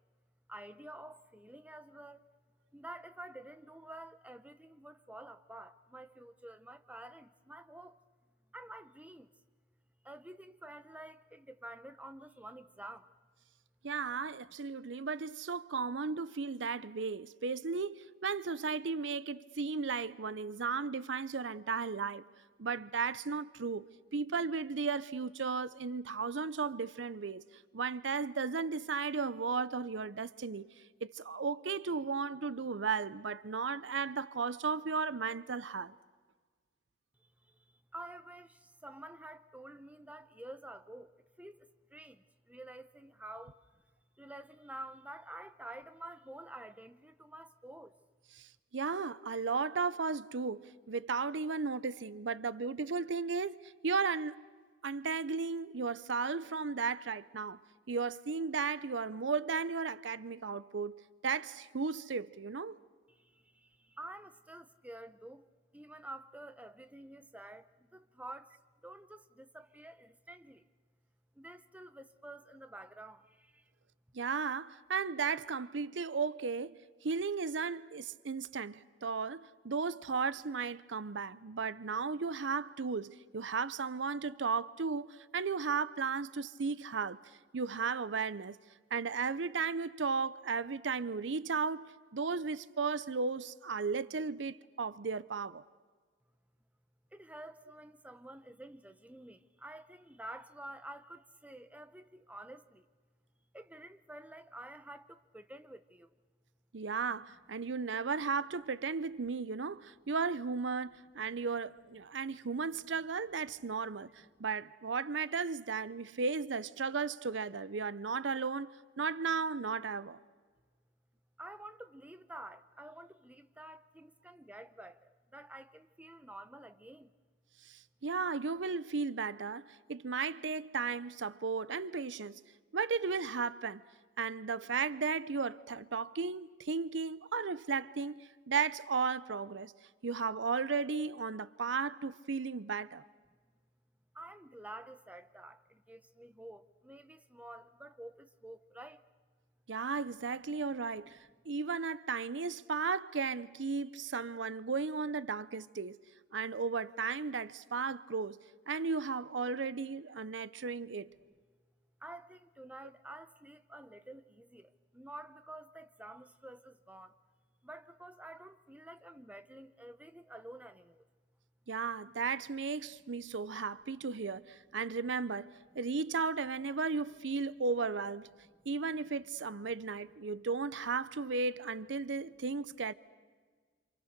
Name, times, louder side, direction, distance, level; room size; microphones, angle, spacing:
voice 1, 0.5-2.2 2.7-8.0 8.5-9.3 10.0-13.1 37.2-43.6 44.2-47.9 63.1-65.5 65.7-70.7 71.3-73.7 97.1-102.9 103.5-106.1 121.4-127.1 144.1-149.0 162.0-167.2 167.6-171.0, right 1 dB, 10° right, 0.8 m, -50 dB
voice 2, 13.8-22.2 22.6-27.4 27.7-30.7 31.0-36.0 48.4-54.4 54.8-57.6 57.9-62.8 74.1-76.8 77.0-87.2 87.5-88.6 88.9-95.6 106.7-120.2 127.6-132.4 132.7-133.8 134.2-139.7 140.0-143.0 149.7-151.2 151.5-156.0 156.3-158.4 158.7-161.1 171.7-175.5 175.7-178.3 178.7-182.9, right 5 dB, 85° right, 0.7 m, -35 dB
28.0 x 27.0 x 6.7 m
head